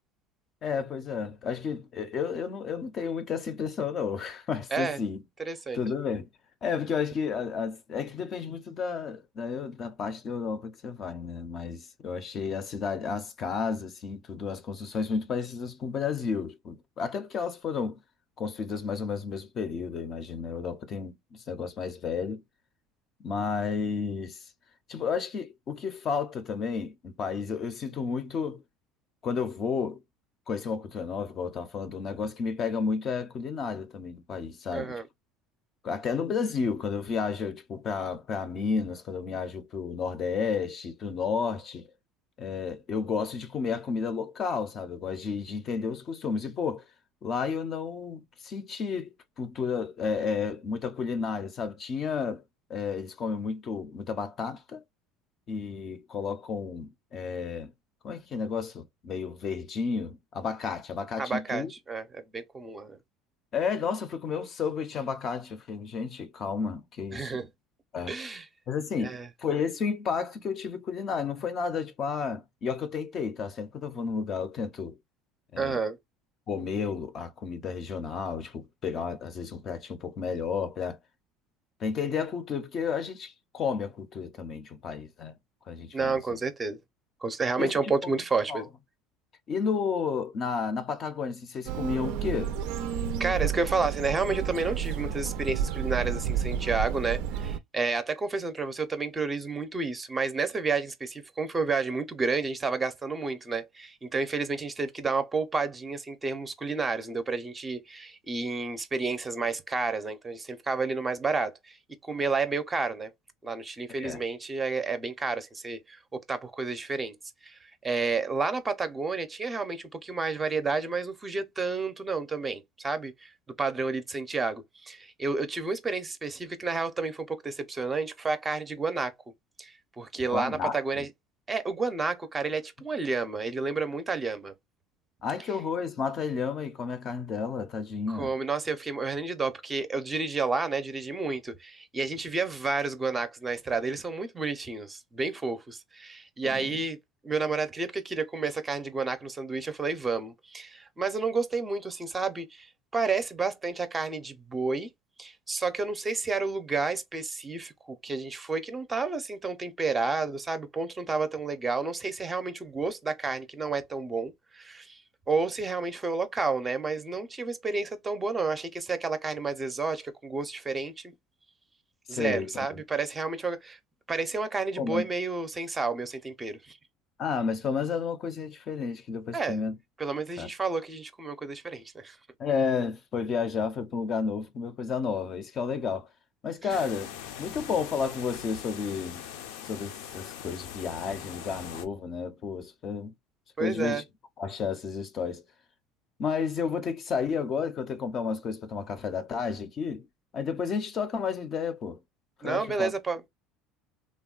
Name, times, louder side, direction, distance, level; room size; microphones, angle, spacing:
voice 1, 0.6-5.2 5.7-6.3 6.6-18.0 18.4-22.4 23.2-24.5 24.9-28.6 29.2-30.0 30.5-35.0 35.8-41.9 42.4-46.8 47.2-49.1 49.4-52.4 52.7-54.8 55.5-57.7 58.0-61.7 63.5-67.4 67.9-68.1 68.7-75.0 75.5-75.8 76.5-81.0 81.8-85.3 85.7-86.4 87.6-87.8 88.5-88.6 89.5-92.6 114.0-114.2 130.3-131.0 135.2-138.3 146.4-146.8 172.1-172.8 174.8-175.1 177.2-179.8 180.4-180.5 182.4-186.1 186.4-187.1 187.4-189.2 189.6-193.1 193.6-194.0 194.4-195.4 196.2-200.1 200.3-202.0 202.4-202.9, left 6 dB, 35° left, 0.5 m, -32 dB
voice 2, 5.5-5.8 34.7-35.1 61.2-63.0 67.1-67.5 68.1-68.5 69.0-69.3 75.6-76.0 85.9-86.8 87.2-88.7 93.2-111.8 112.0-113.1 113.4-117.2 117.4-123.3 123.6-129.1 129.6-131.1 131.5-134.5 138.1-147.0 147.2-154.9 155.2-165.0 165.3-171.1 172.1-173.8 174.1-176.8 179.3-179.6 180.0-182.2 186.6-186.8 193.6-194.0 202.4-203.3, right 4 dB, 15° right, 0.5 m, -31 dB
sound 1, 91.7-97.6, right 8 dB, 70° right, 0.4 m, -31 dB
sound 2, 186.7-191.9, left 9 dB, 90° left, 0.5 m, -41 dB
3.3 x 2.1 x 2.3 m
cardioid pair, 140°, 0 cm